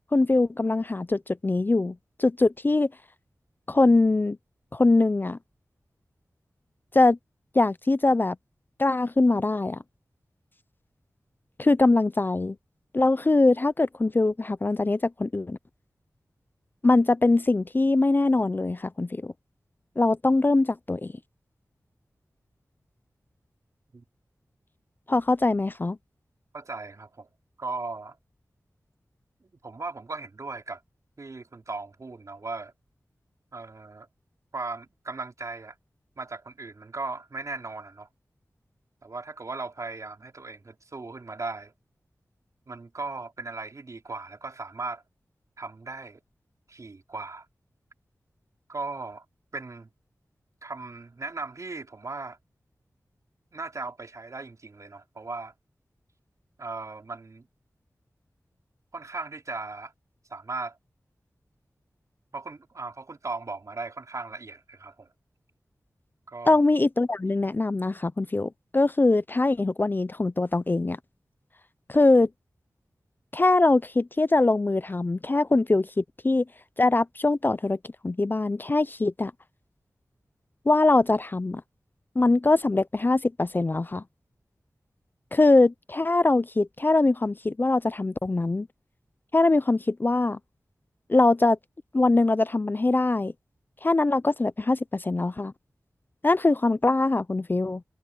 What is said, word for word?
คุณฟิลกำลังหาจุดจุดนี้อยู่จุดจุดที่คนคนหนึ่งอ่ะจะอยากที่จะแบบกล้าขึ้นมาได้อ่ะคือกำลังใจแล้วคือถ้าเกิดคุณฟิลหากำลังใจนี้จากคนอื่นอะมันจะเป็นสิ่งที่ไม่แน่นอนเลยค่ะคุณฟิลเราต้องเริ่มจากตัวเองพอเข้าใจไหมคะเข้าใจครับผมก็ผมว่าผมก็เห็นด้วยกับที่คุณตองพูดนะว่าเอ่อความกำลังใจอ่ะมาจากคนอื่นมันก็ไม่แน่นอนอ่ะเนาะแต่ว่าถ้าเกิดว่าเราพยายามให้ตัวเองฮึดสู้ขึ้นมาได้มันก็เป็นอะไรที่ดีกว่าแล้วก็สามารถทำได้ถี่กว่าก็เป็นคำแนะนำที่ผมว่าน่าจะเอาไปใช้ได้จริงๆเลยเนาะเพราะว่าเออมันค่อนข้างที่จะสามารถเพราะคุณอ่าเพราะคุณตองบอกมาได้ค่อนข้างละเอียดเลยครับผมก็ต้องมีอีกตัวอย่างหนึ่งแนะนำนะคะคุณฟิลก็คือถ้าอย่างทุกวันนี้ของตัวตองเองเนี่ยคือแค่เราคิดที่จะลงมือทำแค่คุณฟิลคิดที่จะรับช่วงต่อธุรกิจของที่บ้านแค่คิดอะว่าเราจะทำอะมันก็สำเร็จไปห้าสิบเปอร์เซ็นต์แล้วค่ะ คือแค่เราคิดแค่เรามีความคิดว่าเราจะทำตรงนั้นแค่เรามีความคิดว่าเราจะวันหนึ่งเราจะทำมันให้ได้แค่นั้นเราก็สำเร็จไปห้าสิบเปอร์เซ็นต์แล้วค่ะนั่นคือความกล้าค่ะคุณฟิล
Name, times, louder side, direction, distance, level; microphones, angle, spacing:
voice 1, 0.1-2.9 3.7-4.4 4.7-5.4 6.9-7.2 7.5-8.4 8.8-9.8 11.6-12.6 12.9-15.6 16.8-19.3 20.0-21.1 25.1-26.0 66.5-71.0 71.9-72.3 73.3-76.4 76.8-77.8 78.0-79.3 80.7-81.6 82.2-84.0 85.3-88.7 89.3-90.4 91.1-91.6 91.9-93.3 93.8-95.5 96.2-97.8, left 2 dB, 30° left, 0.5 m, -22 dB
voice 2, 26.5-27.3 27.6-28.2 29.4-30.8 31.2-32.7 33.5-34.1 34.5-35.7 36.2-38.1 39.0-41.7 42.7-45.0 45.6-46.2 46.7-47.5 48.7-49.2 49.5-49.9 50.6-52.4 53.5-55.5 56.6-57.5 58.9-59.9 60.3-60.8 62.3-65.1 66.3-66.6, right 3 dB, 55° right, 4.6 m, -37 dB
wide cardioid pair, 80°, 6 cm